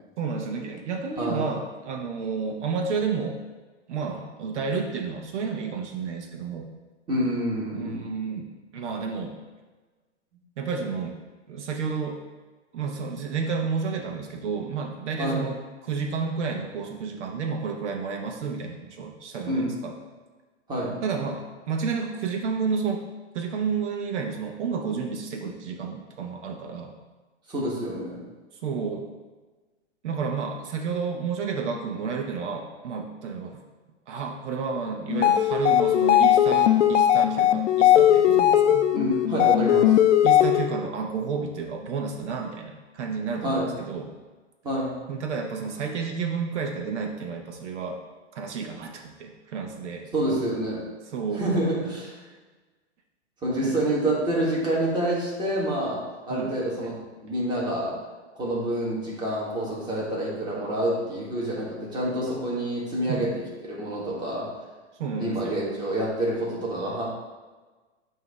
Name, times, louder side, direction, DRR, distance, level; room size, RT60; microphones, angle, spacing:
voice 1, 0.2-3.4 3.9-6.7 7.7-8.5 8.7-9.4 10.6-11.2 11.5-12.2 12.7-20.0 21.0-23.0 23.3-26.9 28.6-29.1 30.0-33.6 34.1-38.9 40.2-44.1 45.1-48.0 48.3-50.4 51.1-51.5 53.6-53.8 56.3-56.5 63.1-63.3 65.0-65.6, right 5 dB, 75° right, 3 dB, 0.9 m, -31 dB
voice 2, 1.2-1.5 7.1-8.0 15.2-15.4 19.4-19.8 20.7-21.0 27.5-28.2 38.9-40.0 43.4-43.7 44.6-44.9 50.1-50.9 51.3-52.1 53.4-58.0 58.4-63.3 63.6-64.5 65.2-67.0, right 1 dB, 10° right, -6 dB, 1.4 m, -27 dB
sound 1, 35.1-40.9, left 11 dB, 85° left, 0.5 m, -19 dB
7.7 x 2.8 x 4.7 m, 1.3 s
hypercardioid pair, 145°, 35 cm